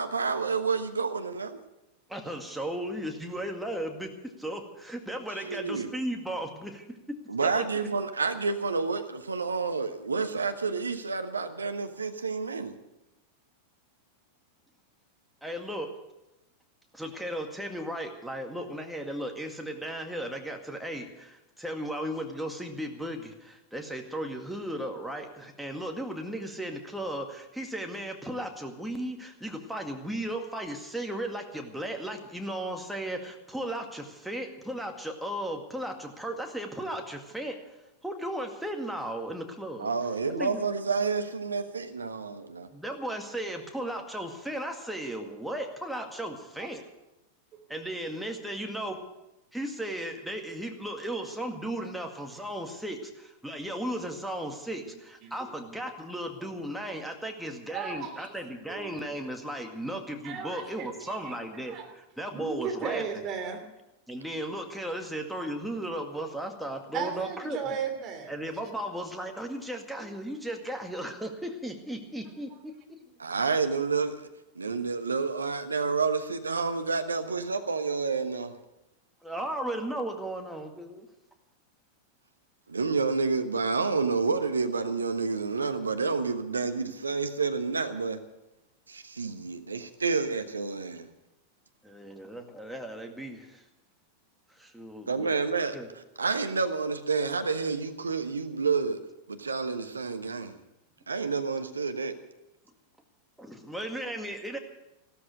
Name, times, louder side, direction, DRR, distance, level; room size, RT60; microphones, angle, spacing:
voice 1, 0.0-1.6 5.4-5.9 7.3-12.7 39.8-42.7 73.2-74.3 74.5-78.5 82.7-88.2 88.9-91.1 95.1-95.8 96.2-99.0 99.3-100.6 101.1-102.1, right 4 dB, 75° right, 8 dB, 1.2 m, -29 dB
voice 2, 2.1-4.1 4.4-7.7 15.4-15.9 16.9-37.6 38.0-39.9 40.4-40.6 42.7-46.8 47.7-49.0 49.5-63.0 64.1-67.6 68.3-73.0 79.2-81.1 91.8-93.6 94.6-95.4 95.7-95.9 103.5-104.6, right 1 dB, ahead, 3 dB, 2.0 m, -36 dB
voice 3, 55.2-55.5 57.7-58.3 58.7-59.0 60.2-61.3 61.7-61.9 62.3-63.6 64.9-65.0 66.9-68.3, right 7 dB, 30° right, 4 dB, 3.0 m, -35 dB
15.0 x 13.0 x 6.4 m, 0.94 s
figure-of-eight pair, 90°, 0 cm